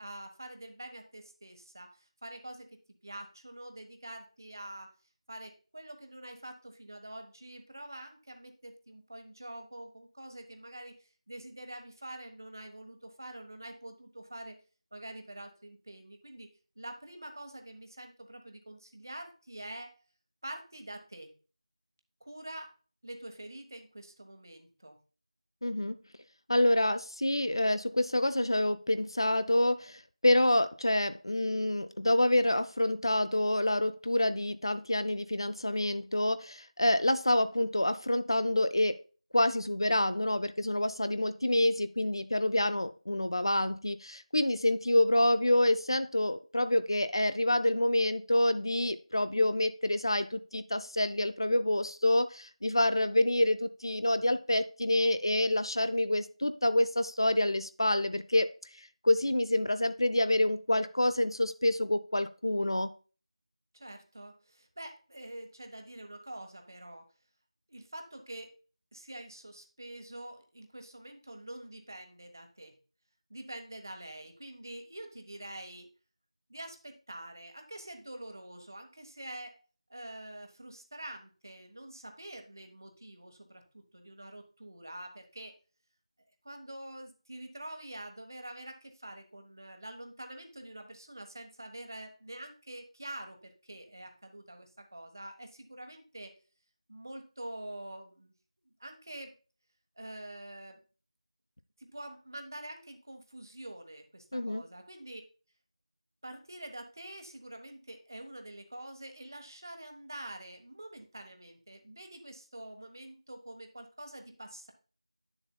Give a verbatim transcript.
a fare del bene a te stessa, fare cose che ti piacciono, dedicarti a fare quello che non hai fatto fino ad oggi, prova anche a metterti un po' in gioco con cose che magari desideravi fare e non hai voluto fare o non hai potuto fare magari per altri impegni. Quindi la prima cosa che mi sento proprio di consigliarti è: parti da te, cura le tue ferite in questo momento. Mh-mh. Allora sì, ehm, su questa cosa ci avevo pensato, però cioè, mhmm, dopo aver affrontato la rottura di tanti anni di fidanzamento, ehm, la stavo appunto affrontando e quasi superando, no, perché sono passati molti mesi e quindi piano piano uno va avanti. Quindi sentivo proprio e sento proprio che è arrivato il momento di proprio mettere, sai, tutti i tasselli al proprio posto, di far venire tutti i nodi al pettine e lasciarmi ques tutta questa storia alle spalle, perché così mi sembra sempre di avere un qualcosa in sospeso co' qualcuno. Certo. Beh, ehm, c'è da dire una cosa però: il fatto che sia in sospeso in questo momento non dipende da te, dipende da lei. Quindi io ti direi di aspettare, anche se è doloroso, anche se è, ehm, frustrante non saperne il motivo soprattutto di una rottura, perché, ehm, quando s ti ritrovi a dover avere a che fare con l'allontanamento di una persona senza avere neanche chiaro perché è accaduta questa cosa, è sicuramente molto, mhmm, anche, ehm ti può mandare anche in confusione questa Mh-mh. cosa. Quindi partire da te sicuramente è una delle cose e lasciare andare momentaneamente. Vedi questo momento come qualcosa di passa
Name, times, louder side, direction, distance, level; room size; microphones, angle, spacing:
voice 1, 0.0-2.8 3.0-4.9 5.3-14.6 14.9-16.5 16.7-20.0 20.4-21.3 22.2-22.7 23.0-24.9 63.7-67.1 67.7-68.5 68.9-72.7 73.3-75.9 76.5-79.6 79.9-85.5 86.4-96.3 96.9-98.3 98.8-99.4 100.0-100.8 101.8-105.2 106.2-114.7, right 1 dB, 35° right, 1.2 m, -46 dB
voice 2, 25.6-25.9 26.5-39.0 39.3-58.5 58.8-62.9 104.3-104.6, left 1 dB, 45° left, 0.5 m, -27 dB
9.4 x 7.1 x 2.2 m
figure-of-eight pair, 180°, 3 cm